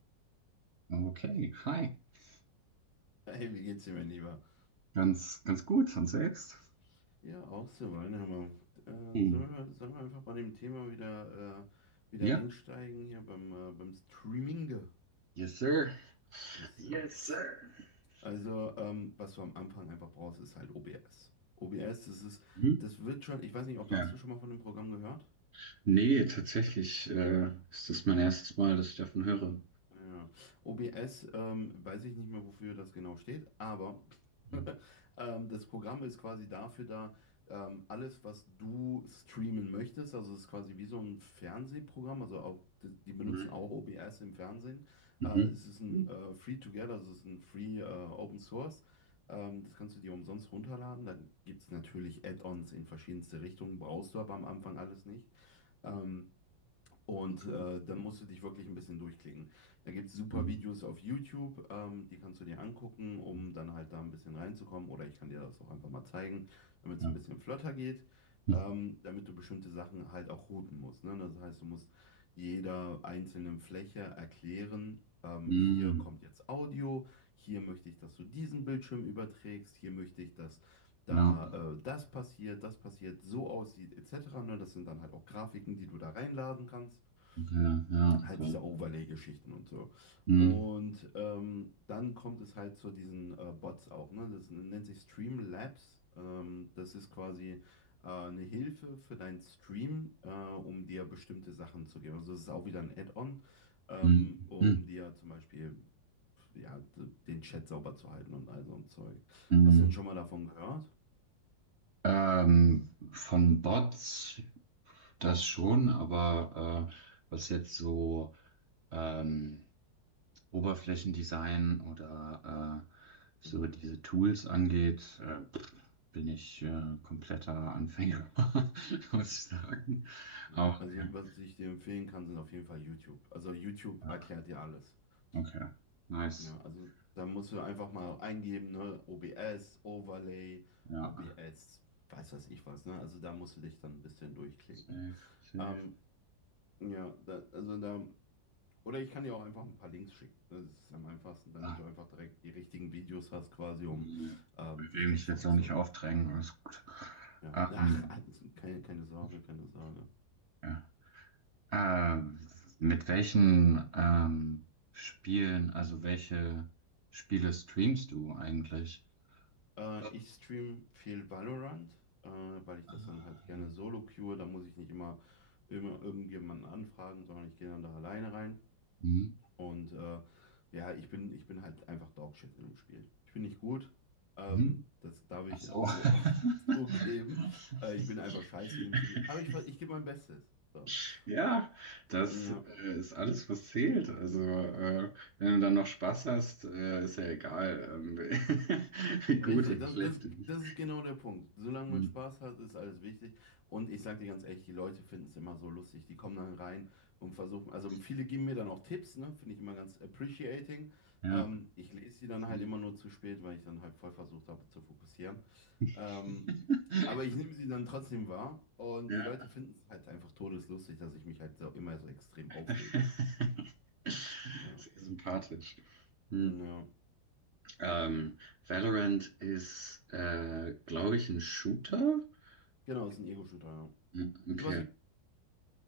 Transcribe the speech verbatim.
Okay, hi. Hey, wie geht's dir, mein Lieber? Ganz, ganz gut. Und selbst? Ja, auch soweit. Aber, äh, Hm. sollen wir, sollen wir einfach bei dem Thema wieder, äh, wieder Ja, einsteigen hier beim, äh, beim Streaming? yes, sir. Yes, sir. Yes, sir. Also, ähm, was du am Anfang einfach brauchst, ist halt O B S. O B S, das ist, Mhm. das wird schon, ich weiß nicht, ob hast du Ja. schon mal von dem Programm gehört? Nee, tatsächlich äh, ist das mein erstes Mal, dass ich davon höre. Ja. O B S, ähm, weiß ich nicht mehr, wofür das genau steht, aber ähm, das Programm ist quasi dafür da, ähm, alles, was du streamen möchtest, also es ist quasi wie so ein Fernsehprogramm, also auch, die, die benutzen Mhm. auch O B S im Fernsehen. Äh, Mhm. es ist ein äh, Free Together, also es ist ein Free äh, Open Source. Ähm, das kannst du dir umsonst runterladen. Dann gibt es natürlich Add-ons in verschiedenste Richtungen, brauchst du aber am Anfang alles nicht. Ähm, und äh, dann musst du dich wirklich ein bisschen durchklicken. Da gibt es super Mhm. Videos auf YouTube, ähm, die kannst du dir angucken, um dann halt da ein bisschen reinzukommen. Oder ich kann dir das auch einfach mal zeigen, damit es ein Ja. bisschen flotter geht, Mhm. ähm, damit du bestimmte Sachen halt auch routen musst. Ne? Das heißt, du musst jeder einzelnen Fläche erklären, ähm, hier Mhm. kommt jetzt Audio, hier möchte ich, dass du diesen Bildschirm überträgst, hier möchte ich, dass Ja. da äh, das passiert, das passiert, so aussieht, et cetera. Ne? Das sind dann halt auch Grafiken, die du da reinladen kannst. Ja. Ja. Halt diese Cool. Overlay-Geschichten und so. Mhm. Und ähm, dann kommt es halt zu diesen äh, Bots auch. Ne? Das nennt sich Streamlabs. Ähm, das ist quasi äh, eine Hilfe für deinen Stream, äh, um dir bestimmte Sachen zu geben. Also das ist auch wieder ein Add-on, ähm, Mhm. um Mhm. dir zum Beispiel ja, den Chat sauber zu halten und all so ein Zeug. Hast du denn Mhm. schon mal davon gehört? Ähm, von Bots das schon, aber äh, was jetzt so ähm, Oberflächendesign oder äh, so diese Tools angeht, äh, pff, bin ich äh, kompletter Anfänger, muss ich sagen. Ja, Auch, also ich, was ich dir empfehlen kann, sind auf jeden Fall YouTube. Also YouTube ja, erklärt dir alles. okay, nice. Ja, also da musst du einfach mal eingeben, ne? O B S, Overlay, Ja, O B S, weiß was ich was, ne? Also da musst du dich dann ein bisschen durchklicken. safe, safe. Ähm, ja, da, also da, oder ich kann dir auch einfach ein paar Links schicken. Das ist am einfachsten, damit du Ah, einfach direkt die richtigen Videos hast, quasi, um hm, ähm, will dich mich jetzt auch nicht durchzuarbeiten. aufdrängen, alles gut. Ja, ach, Ähm, alles- keine, keine Sorge, keine Sorge. ja. Ähm, mit welchen ähm, Spielen, also welche Spiele streamst du eigentlich? Äh, ich stream viel Valorant, äh, weil ich das dann halt gerne solo queue. Da muss ich nicht immer, immer irgendjemanden anfragen, sondern ich gehe dann da alleine rein. Mhm. Und äh, ja, ich bin, ich bin halt einfach Dogshit in dem Spiel. Ich bin nicht gut. Mhm. Ähm, das darf Ach ich so. auch so offen zugeben. Äh, ich bin einfach scheiße in dem Spiel. Aber ich, ver- ich gebe mein Bestes. So. Ja, das Ja, äh, ist alles, was zählt. Also, äh, wenn du dann noch Spaß hast, äh, ist ja egal, ähm, wie gut richtig, oder das, das, schlecht du bist. das ist genau der Punkt. Solange man Mhm. Spaß hat, ist alles wichtig. Und ich sage dir ganz ehrlich, die Leute finden es immer so lustig. Die kommen dann rein und versuchen, also viele geben mir dann auch Tipps, ne? Finde ich immer ganz appreciating. Ja. Ähm, ich lese sie dann halt immer nur zu spät, weil ich dann halt voll versucht habe zu fokussieren. Ähm, aber ich nehme sie dann trotzdem wahr und die Leute Ja. finden es halt einfach todeslustig, dass ich mich halt so, immer so extrem aufrege. Ja, Sehr sympathisch. Hm. ja, Ähm, Valorant ist, äh, glaube ich, ein Shooter. genau, ist ein Ego-Shooter, ja. Hm, okay. Quasi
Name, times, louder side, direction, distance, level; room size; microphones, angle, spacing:
voice 1, 0.9-1.9 2.2-2.4 4.9-6.6 9.1-9.4 12.2-12.4 15.4-17.9 22.6-22.8 23.9-24.1 25.5-29.6 34.5-34.7 43.3-43.5 45.2-45.5 45.9-46.1 57.5-57.6 60.3-60.5 67.0-67.1 68.5-68.6 75.5-76.0 81.1-81.3 87.4-88.5 90.3-90.6 104.0-104.3 104.6-104.8 109.5-109.9 112.0-114.5 114.9-118.3 118.9-119.6 120.5-125.8 126.1-131.1 134.0-134.1 135.3-135.7 136.1-136.5 140.9-141.3 144.9-145.2 145.5-145.7 151.6-151.8 154.0-154.4 154.8-158.1 160.6-160.8 161.1-161.2 161.7-164.6 164.9-166.7 167.1-169.0 170.0-170.1 173.0-173.7 179.0-179.3 184.5-184.8 185.6-189.4 190.9-200.1 200.6-200.7 201.9-202.1 211.2-211.5 212.5-212.7 215.8-217.2 219.1-219.3 222.5-223.7 224.0-226.0 226.3-226.6 227.6-232.6 234.1-234.8, right 5 dB, 45° right, 1.0 m, -32 dB
voice 2, 3.3-4.4 7.2-14.9 16.6-17.4 18.2-21.3 21.6-25.2 29.9-34.2 34.5-37.1 37.5-56.3 57.1-75.0 75.2-76.2 76.5-87.5 88.2-105.8 106.4-110.9 123.4-123.6 130.5-134.9 136.4-136.9 137.2-140.6 141.0-141.8 142.1-144.8 145.1-146.0 146.8-148.1 148.9-155.8 157.4-158.2 158.6-160.1 169.8-171.9 172.2-178.6 179.6-183.9 184.4-184.8 185.3-186.2 186.7-190.4 190.7-190.9 192.3-192.6 199.4-216.5 217.1-223.0 224.6-224.8 226.4-226.9 232.9-233.9 234.6-234.8, left 3 dB, 70° left, 2.6 m, -43 dB
10.0 x 4.3 x 6.8 m
omnidirectional pair, 2.0 m